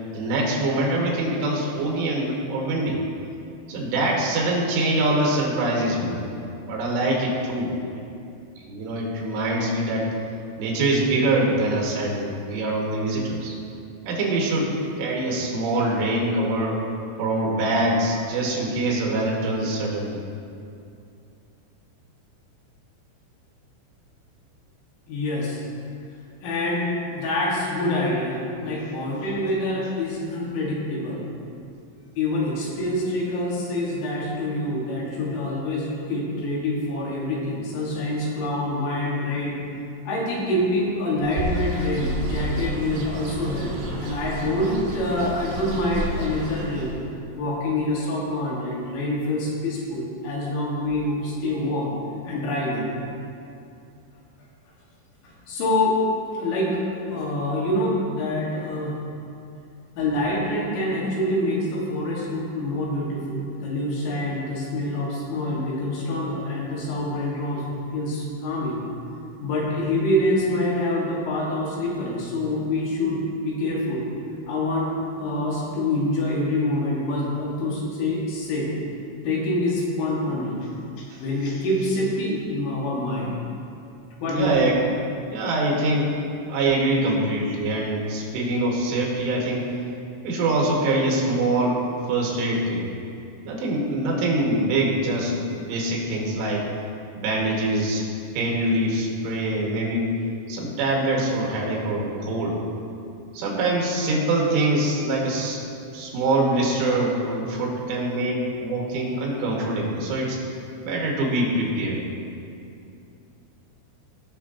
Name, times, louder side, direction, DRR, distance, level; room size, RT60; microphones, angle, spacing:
voice 1, 0.1-3.0 3.7-6.2 6.7-7.7 8.7-10.1 10.6-13.6 14.1-14.7 15.0-16.8 17.2-20.2 81.1-81.2 84.2-84.8 85.3-86.2 86.4-89.7 90.2-91.8 92.1-92.8 93.5-96.7 97.2-98.0 98.4-100.1 100.5-102.6 103.3-105.6 105.9-110.4 110.8-112.0, right 2 dB, 85° right, -2 dB, 4.1 m, -24 dB
voice 2, 25.1-25.6 26.4-31.2 32.2-39.6 40.1-46.9 47.4-51.9 52.2-52.8 55.2-56.0 56.3-56.8 57.1-59.0 60.0-68.8 69.4-74.1 74.5-78.7 79.2-80.7 81.2-83.3 84.2-84.7, left 1 dB, 75° left, -4 dB, 4.0 m, -26 dB
Bird, 41.2-47.1, right 1 dB, 65° right, 3.7 m, -30 dB
19.0 x 6.3 x 2.8 m, 2.6 s
omnidirectional pair, 5.5 m